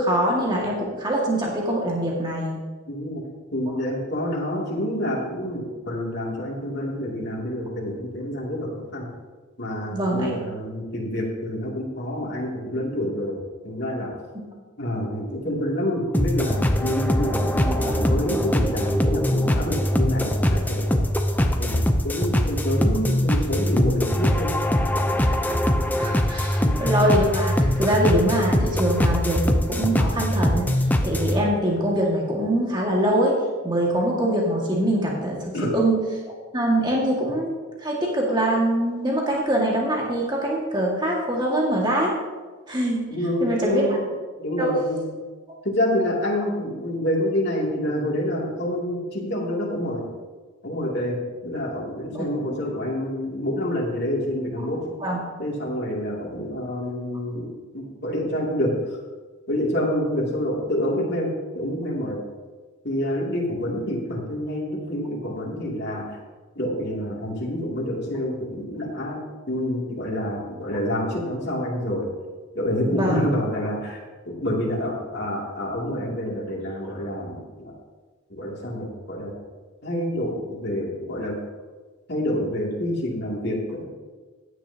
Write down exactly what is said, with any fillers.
khó nên là em cũng khá là trân trọng cái cơ hội làm việc này. Đúng rồi. Thì có đó chính là cũng một phần làm cho anh phân vân, bởi vì là bây giờ tình hình kinh tế đang rất là khó khăn, mà Vâng anh. uh, tìm việc thì nó cũng khó, mà anh cũng lớn tuổi rồi, thành ra là uh, mình cũng phân vân lắm, mình không biết là Lo gì mà thực ra thì đúng là thị trường làm việc thì cũng khó khăn thật. Tại vì em tìm công việc này cũng khá là lâu ấy, mới có một công việc nó khiến mình cảm thấy thực sự ưng. À, em thì cũng hay tích cực là nếu mà cánh cửa này đóng lại thì có cánh cửa khác phù hợp hơn mở ra ấy. Nhưng mà chẳng biết là đúng đâu. rồi. Thực ra thì là anh về công ty này thì là hồi đấy là ông chính ông đó ông mời ông mời về, tức là ông cũng xem hồ sơ của anh bốn năm lần gì đấy ở trên Việt Nam Post. Vâng. Thế xong rồi là ông uh, gọi điện cho anh không được, gọi điện cho anh không được, sau đó tự ông viết mail, tự ông viết mail mời. Thì uh, lúc đi phỏng vấn thì bản thân ngay lúc đi phỏng vấn thì là đội uh, hành chính của bên đội sale cũng đã um, gọi là gọi là làm trước tháng sau anh rồi. Đội hành chính cũng Vâng. bảo là bởi vì là à, à, ông mời anh về là để làm gọi là gọi là sao nhỉ? Gọi là thay đổi về gọi là thay đổi về quy trình làm việc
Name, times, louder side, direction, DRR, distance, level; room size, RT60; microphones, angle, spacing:
voice 1, 0.0-2.6 9.9-10.3 26.0-30.7 31.0-33.4 33.6-36.0 36.5-37.5 37.8-42.1 42.7-43.0 43.4-44.0 44.6-44.7 52.1-52.2 55.0-55.2 72.9-73.2, right 1 dB, 20° right, -3 dB, 1.9 m, -23 dB
voice 2, 2.9-3.2 3.5-9.1 9.6-13.4 13.6-14.1 14.8-20.9 21.6-24.5 26.6-26.7 35.5-35.7 43.1-44.0 44.4-45.1 45.6-50.0 50.6-51.2 51.4-54.8 55.4-58.7 59.5-61.3 61.5-62.2 62.8-66.0 66.5-69.2 69.5-72.1 72.5-77.7 78.3-79.3 79.8-81.4 82.1-83.8, left 1 dB, 50° left, -3 dB, 2.7 m, -27 dB
sound 1, 16.1-31.4, left 1 dB, 10° left, 0.6 m, -22 dB
15.5 x 10.5 x 2.9 m, 1.4 s
head